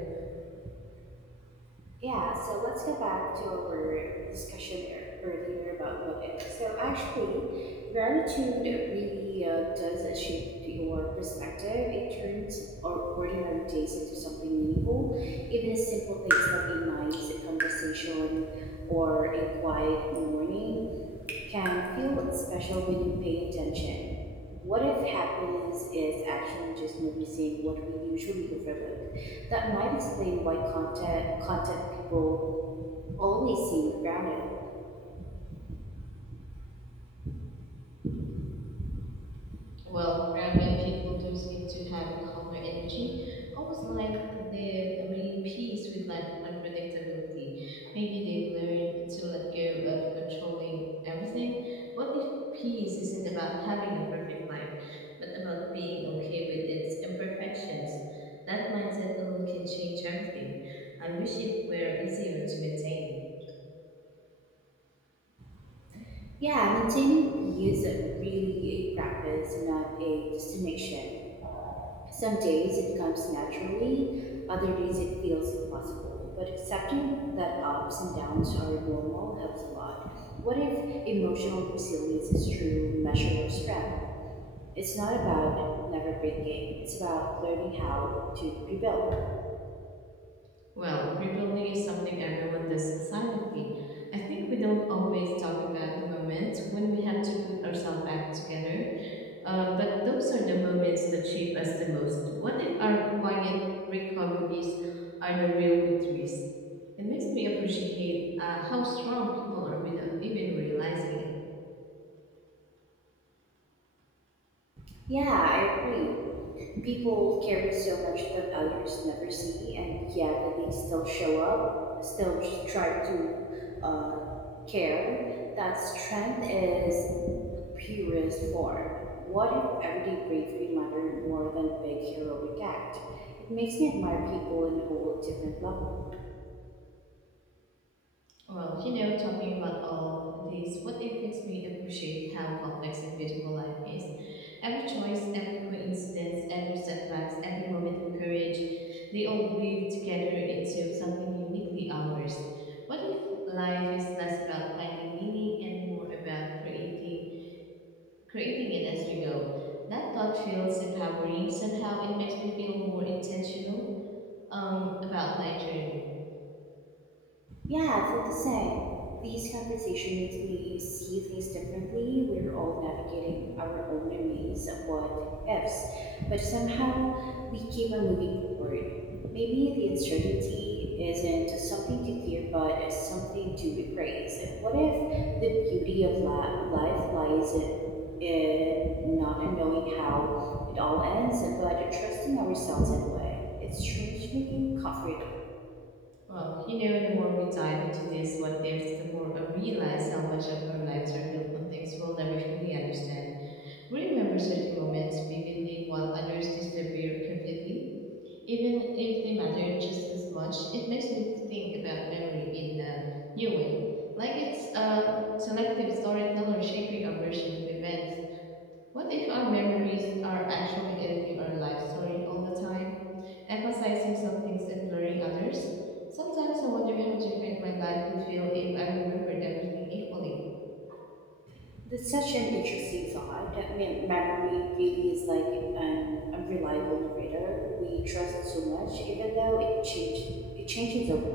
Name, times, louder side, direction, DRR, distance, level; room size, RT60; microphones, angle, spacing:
voice 1, 2.0-21.0 21.5-24.2 24.5-32.5 33.0-34.4 35.2-36.4 37.2-37.4 38.0-39.1 40.5-40.7 42.8-43.1 65.9-71.2 71.6-71.7 72.1-84.3 84.7-89.2 115.1-116.2 116.4-121.7 122.0-132.8 133.1-136.1 167.6-187.9 188.2-195.3 231.5-231.6 231.9-241.3, right 1 dB, 30° right, -2 dB, 0.6 m, -31 dB
sound 1, 12.9-23.9, right 1 dB, 10° right, 1.0 m, -38 dB
voice 2, 39.8-40.7 41.1-52.3 52.5-63.2 65.9-66.1 71.4-71.8 90.8-103.6 103.9-106.3 107.0-111.3 138.5-153.2 153.5-157.5 158.3-159.4 159.9-163.8 164.5-166.0 196.3-207.8 208.5-213.0 213.3-213.8 214.2-218.0 218.3-218.4 218.9-222.9 223.2-225.7 226.1-230.3 230.9-231.0 234.8-234.9, right 1 dB, 65° right, -3 dB, 1.6 m, -32 dB
9.2 x 4.8 x 4.2 m, 2.6 s
head